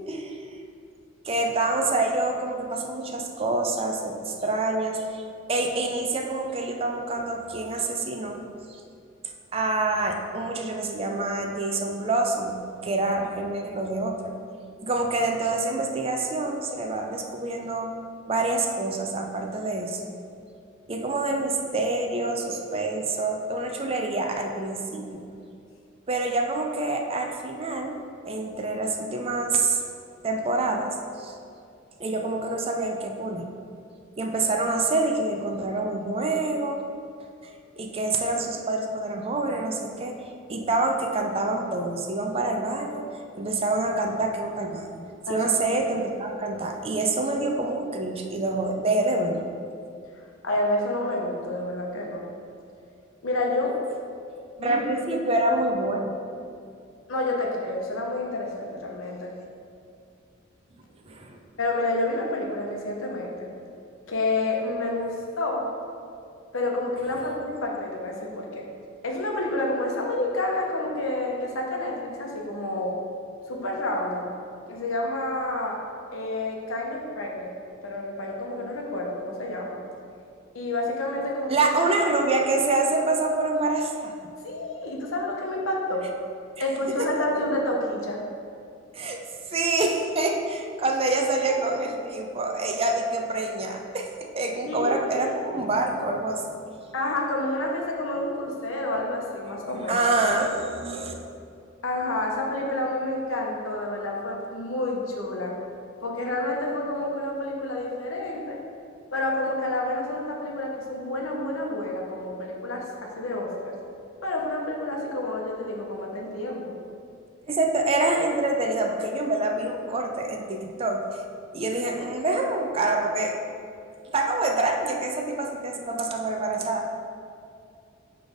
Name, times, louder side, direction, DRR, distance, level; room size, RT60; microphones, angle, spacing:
voice 1, 0.1-0.5 1.2-5.1 5.5-8.4 8.7-8.8 9.5-14.3 14.8-17.9 18.3-20.1 20.9-25.2 26.1-29.8 30.2-31.3 32.0-33.5 34.2-36.8 37.8-40.2 40.5-45.0 45.3-49.4 54.6-56.1 61.0-61.4 81.5-84.1 87.0-87.1 88.9-89.2 89.5-96.6 99.7-101.1 117.5-121.2 121.5-123.4 124.1-126.9, right 2 dB, 30° right, 2 dB, 0.5 m, -26 dB
voice 2, 50.1-52.3 53.2-53.8 54.6-54.8 57.1-59.3 61.6-63.5 64.1-65.7 66.5-68.7 69.0-73.0 73.5-74.3 74.7-75.8 76.1-77.5 77.8-79.8 80.5-81.7 84.4-86.1 86.6-88.2 91.4-91.5 94.6-95.6 96.9-99.9 101.8-105.6 106.0-108.6 109.1-113.8 114.2-116.7, left 2 dB, 85° left, 0 dB, 0.9 m, -29 dB
6.1 x 3.4 x 5.0 m, 2.4 s
head